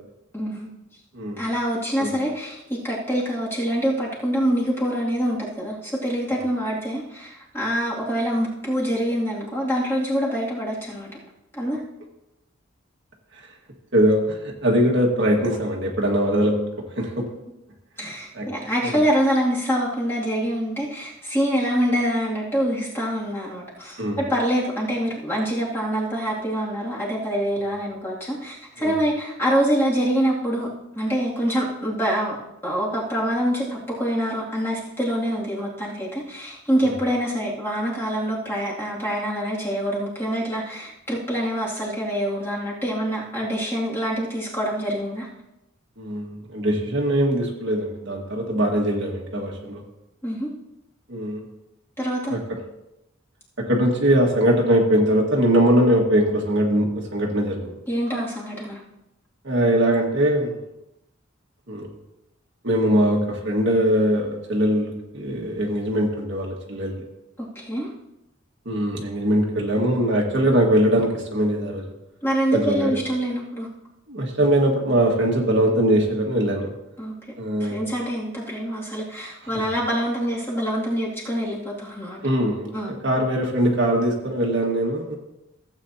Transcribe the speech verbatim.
హ్మ్. హ్మ్. అలా వచ్చినా సరే, ఈ కట్టెలు కావచ్చు, ఇలాంటివి పట్టుకుంటే మునిగిపోరు అనేది ఉంటది కదా! సో, తెలివితేటలు వాడితే ఆహ్, ఒకవేళ ముప్పు జరిగిందనుకో, దాంట్లో నుంచి కూడా బయట పడొచ్చనమాట. కదా! ఏదో అది గూడా ప్రయత్నిస్తామండి. ఎప్పుడన్నా వరదలో కొట్టుకుపోయినప్పుడు. యాహ్! యాక్చువల్‌గా యాక్చువల్‌గా ఆ రోజు అలా మిస్ అవ్వకుండా జరిగి ఉంటే, సీన్ ఎలా ఉండేదా అన్నట్టు ఊహిస్తా ఉన్నా అనమాట. బట్ హుహు. పర్లేదు. అంటే మీరు మంచిగా ప్రాణాలతో హ్యాపీగా ఉన్నారు. అదే పది వేలు అని అనుకోవచ్చు. సరే హ్మ్. మరి ఆ రోజు ఇలా జరిగినప్పుడు అంటే కొంచెం బ ఒక ప్రమాదం నుంచి తప్పుకున్నారు అన్న స్థితిలోనే ఉంది మొత్తానికైతే. హ్మ్. ఇంకెప్పుడైనా సరే వానాకాలంలో ప్రయా ఆహ్, ప్రయాణాలనేవి చేయకూడదు. ముఖ్యంగా ఇట్లా ట్రిప్పులనేవి అస్సలకే వేయకూడదు అన్నట్టు ఏమన్నా డెసిషన్ లాంటివి తీసుకోవడం జరిగిందా? హ్మ్. డెసిషన్ ఏం తీసుకోలేదండి. దాని తర్వాత బానే జరిగాము ఇంట్లో వర్షంలో. హుహు. హ్మ్. తర్వాత? అక్కడ అక్కడి నుంచి ఆ సంఘటన అయిపోయిన తర్వాత నిన్న మొన్ననే ఒక ఇంకో సంఘటన సంఘటన జరిగింది. ఏంటో ఆ సంఘటన? ఆహ్, ఎలాగంటే హ్మ్. మేము మా ఒక ఫ్రెండ్ చెల్లెలికి ఎంగేజ్‌మెంట్ ఉండే వాళ్ళ చెల్లెలిది. ఓకే. హ్మ్. ఎంగేజ్‌మెంట్‌కెళ్ళాము. యాక్చువల్‌గా నాకు వెళ్ళడానికి ఇష్టమే లేదు ఆ రోజు. మరెందుకు కొంచెం వెళ్ళావు వేరే ఇష్టం లేనప్పుడు? ఇష్టం లేనప్పుడు మా ఫ్రెండ్స్ బలవంతం చేసిర్రని వెళ్ళాను. ఓకే. ఆహ్, ఫ్రెండ్స్ అంటే ఎంత ప్రేమ అసలు. వాళ్ళలా బలవంతం చేస్తే బలవంతం చేపిచ్చుకొని వెళ్ళిపోతావనమాట. హ్మ్. హ్మ్. కార్ వేరే ఫ్రెండ్ కార్ తీసుకొని వెళ్ళాను నేను.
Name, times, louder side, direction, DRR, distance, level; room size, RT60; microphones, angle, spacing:
voice 1, 0.3-0.7 1.4-11.2 11.5-11.8 18.0-30.7 30.9-32.4 32.6-45.3 50.2-50.5 52.0-52.4 57.9-58.8 67.4-67.9 72.2-73.7 77.0-77.1 77.6-82.2 82.7-83.0, equal, 10° left, -5 dB, 2.4 m, -25 dB
voice 2, 13.9-16.6 17.0-17.3 18.0-18.1 18.3-18.5 18.8-19.0 24.0-24.2 28.8-28.9 46.0-49.8 51.1-51.4 52.3-52.6 53.6-57.7 59.4-60.6 61.7-61.9 62.6-67.0 68.6-71.9 72.5-73.0 74.1-76.7 77.4-77.8 79.5-79.6 82.2-85.2, right 1 dB, 60° right, 0 dB, 1.7 m, -21 dB
15.5 x 8.1 x 2.8 m, 0.90 s
head